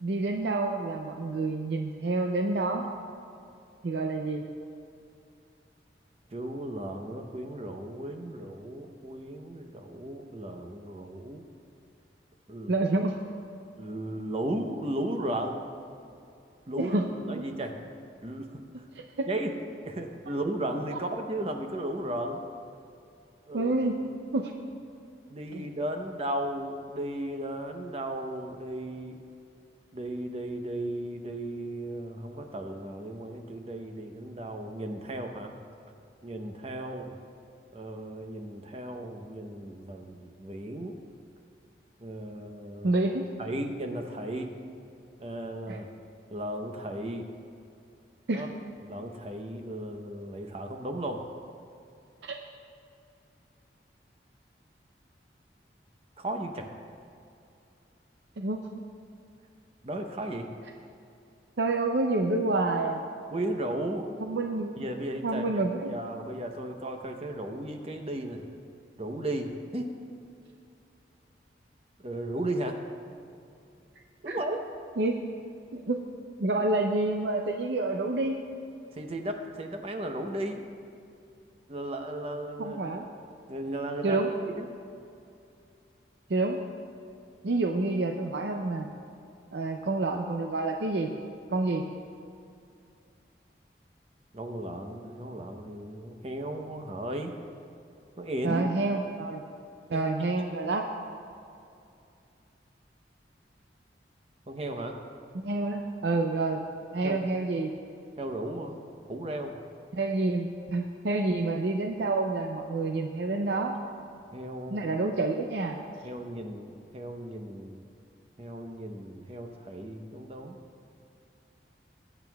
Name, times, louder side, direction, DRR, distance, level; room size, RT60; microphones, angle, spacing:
voice 1, 0.0-2.9 3.8-4.4 12.7-13.2 16.8-17.1 17.3-17.5 18.9-19.3 20.9-21.0 23.5-24.0 24.3-24.5 25.5-25.7 42.8-43.3 45.7-45.8 48.3-48.5 52.2-52.3 58.4-58.7 61.6-63.0 64.2-64.7 65.2-65.9 74.2-74.4 75.0-75.3 75.7-76.0 76.4-78.4 82.6-83.1 84.0-84.3 86.3-86.6 87.4-88.9 89.5-91.1 91.5-91.9 98.4-99.4 99.9-100.9 105.3-106.7 106.9-107.7 109.9-113.8 114.7-115.8, right 2 dB, 75° right, 3 dB, 0.5 m, -28 dB
voice 2, 6.3-11.4 12.5-12.7 13.8-15.6 16.7-17.0 17.2-17.8 18.2-18.6 19.3-19.5 19.8-22.4 23.5-23.7 25.3-29.2 29.9-35.5 36.2-37.2 37.7-41.0 42.0-43.0 43.4-44.5 45.2-45.9 46.3-47.3 48.3-48.5 48.8-51.2 56.2-56.7 59.8-60.5 63.3-64.1 64.7-68.4 69.0-70.0 72.0-72.8 74.2-74.6 78.9-80.7 81.7-82.8 83.5-84.2 84.5-84.7 94.3-97.3 98.2-98.6 99.9-100.1 104.5-105.0 107.0-107.2 108.2-108.8 109.1-109.6 114.3-114.9 116.0-117.8 118.4-120.6, right 1 dB, 35° right, 4 dB, 0.8 m, -35 dB
20.0 x 9.0 x 2.3 m, 2.5 s
head